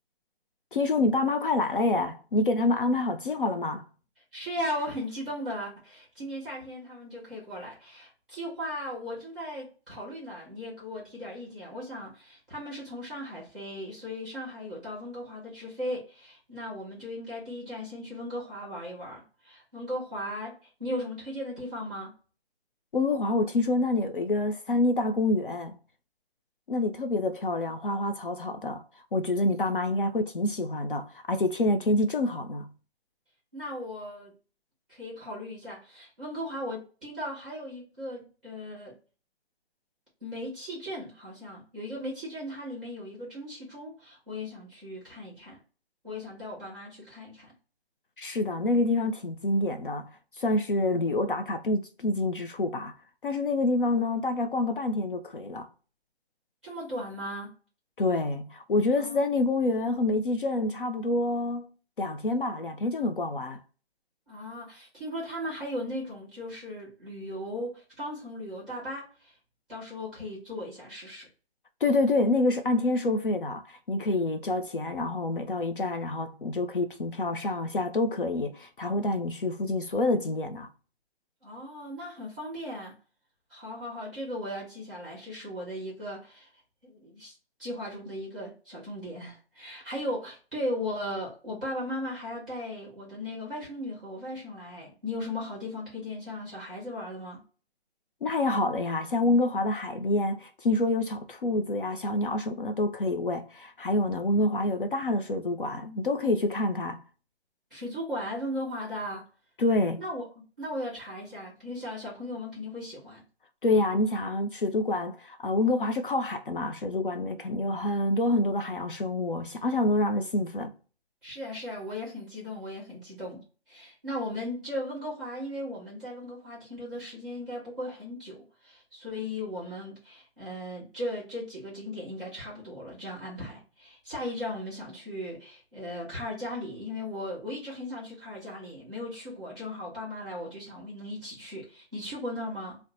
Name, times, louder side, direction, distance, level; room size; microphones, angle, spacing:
voice 1, 0.7-3.8 22.9-25.8 26.7-28.8 29.1-32.7 48.2-52.9 53.2-55.7 58.0-61.7 62.0-63.6 71.8-80.7 98.2-107.0 109.6-110.0 113.6-120.7, left 2 dB, 55° left, 0.5 m, -27 dB
voice 2, 4.3-22.1 33.5-34.3 34.9-38.9 40.2-45.6 46.0-47.5 56.6-57.5 58.9-59.2 64.3-69.4 69.7-71.3 81.4-82.9 83.5-86.5 86.8-87.3 87.6-97.4 107.7-109.2 110.0-113.2 121.2-123.4 123.7-142.8, left 1 dB, ahead, 0.8 m, -37 dB
2.8 x 2.1 x 3.8 m
hypercardioid pair, 165°, 32 cm